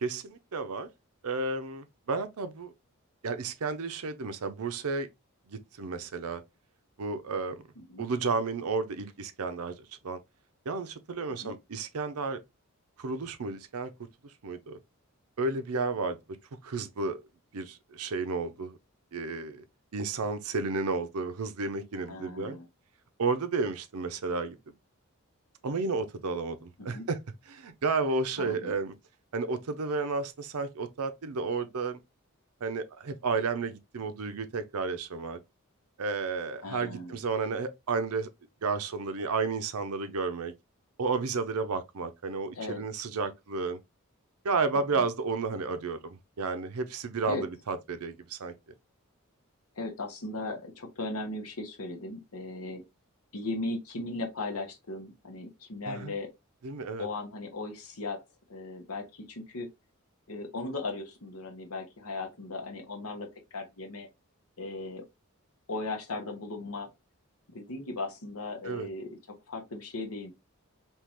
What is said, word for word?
Kesinlikle var. Emm, ben hatta bu yani İskenderiye şeydi mesela, Bursa'ya gittim mesela. Bu, emm, Ulu Cami'nin orada ilk İskenderci açılan. Yanlış hatırlamıyorsam İskender Kuruluş muydu, İskender Kurtuluş muydu? Öyle bir yer vardı. Böyle çok hızlı bir şeyin olduğu, eee, insan selinin olduğu, hızlı yemek yenebilir bir yer. Ha. Orada da yemiştim mesela gidip. Ama yine o tadı alamadım. Hı hı. Galiba o şey, emm, hani, o tadı veren aslında sanki o tat değil de orada, hani, hep ailemle gittiğim o duyguyu tekrar yaşamak, eee, her gittiğim Ha. zaman, hani, hep aynı res garsonları, aynı insanları görmek, o avizelere bakmak, hani, o Evet. içerinin sıcaklığı. Hı Galiba hı. biraz da onu, hani, arıyorum. Yani hepsi bir anda bir Evet. tat veriyor gibi sanki. Evet, aslında çok da önemli bir şey söyledin. Eee, bir yemeği kiminle paylaştığın, hani, Hı hı. kimlerle Değil mi? o Evet. an, hani, o hissiyat, eee, belki çünkü, eee, onu da arıyorsundur, hani, belki hayatında, hani, onlarla tekrar yeme, eee, o yaşlarda bulunma. Dediğin gibi aslında, Evet. eee, çok farklı bir şeye değindin.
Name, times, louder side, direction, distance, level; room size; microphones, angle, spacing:
voice 1, 0.0-0.9 1.2-2.7 3.2-5.1 5.5-6.4 7.0-7.6 8.0-10.2 10.7-12.4 13.0-13.9 14.2-14.8 15.4-16.2 16.6-17.2 17.5-18.8 19.1-19.6 19.9-22.6 23.2-24.6 25.6-27.2 27.5-28.9 29.3-32.0 32.6-35.4 36.0-38.3 38.6-40.5 41.0-43.8 44.4-48.5 55.9-56.1 56.6-57.1 68.7-68.9, right 4 dB, 85° right, 0.6 m, -32 dB
voice 2, 22.1-22.7 26.8-27.1 28.4-28.7 36.6-37.2 42.6-42.8 44.9-45.1 47.3-47.5 49.8-52.8 53.3-56.3 57.0-58.2 58.5-59.7 60.3-64.1 64.6-65.0 65.7-66.9 67.5-70.3, left 2 dB, 80° left, 1.0 m, -37 dB
3.7 x 2.8 x 2.9 m
head